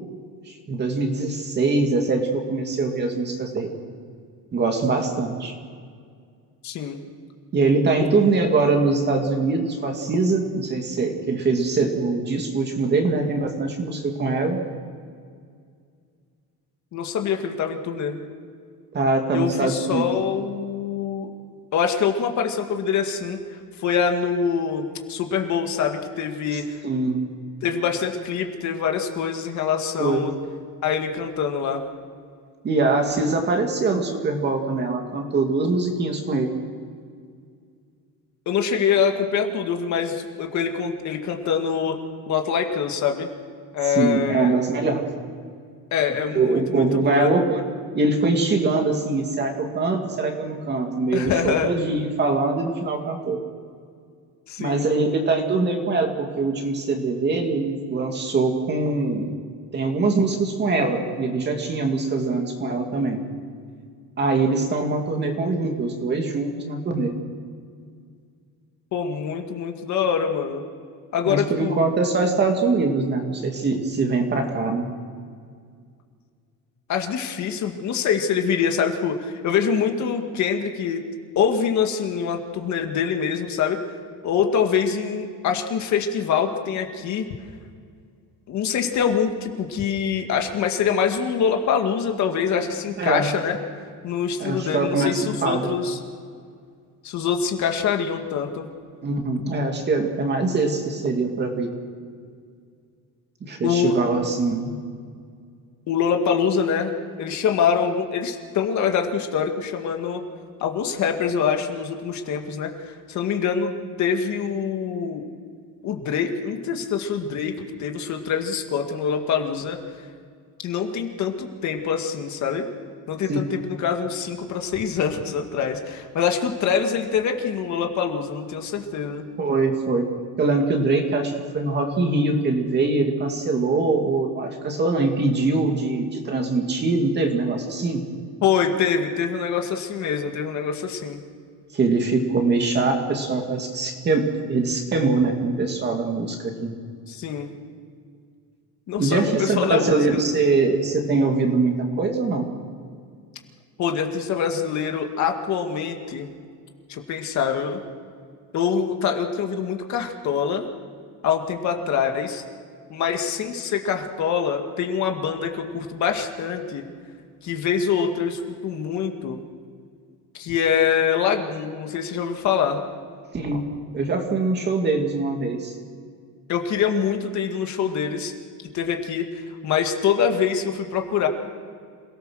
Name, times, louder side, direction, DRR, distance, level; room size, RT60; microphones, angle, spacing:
voice 1, 0.5-3.7 4.5-5.5 7.5-14.6 18.9-20.1 26.8-27.2 30.0-30.3 32.6-36.5 43.9-45.1 46.3-47.6 47.9-53.4 54.6-59.4 59.7-63.2 64.2-67.1 71.3-74.9 93.0-93.3 94.4-95.7 99.0-101.7 103.4-104.7 123.3-123.5 129.4-130.1 130.4-138.0 141.7-146.7 149.0-152.5 173.3-173.6 173.9-175.7, right 3 dB, 30° right, 3 dB, 2.5 m, -23 dB
voice 2, 6.6-7.0 8.0-8.1 16.9-18.2 19.3-21.3 21.7-23.4 23.8-26.8 27.6-30.3 30.8-31.8 38.5-42.0 42.3-43.3 43.7-44.5 45.9-47.3 51.1-51.7 54.5-54.9 68.9-70.6 71.1-71.8 76.9-81.0 81.4-83.8 84.2-87.3 88.5-93.6 94.0-96.0 97.0-98.7 103.6-104.0 105.9-110.2 110.6-113.7 114.0-115.2 115.8-119.8 120.6-122.7 123.1-129.2 138.4-141.2 147.1-147.5 148.9-150.2 153.8-156.3 156.9-157.8 158.5-160.6 161.2-162.4 162.9-166.8 167.4-169.4 170.3-172.8 176.5-178.3 178.7-181.3, left 7 dB, 50° left, 4 dB, 2.1 m, -24 dB
27.5 x 18.0 x 6.4 m, 2.1 s
cardioid pair, 165°, 36 cm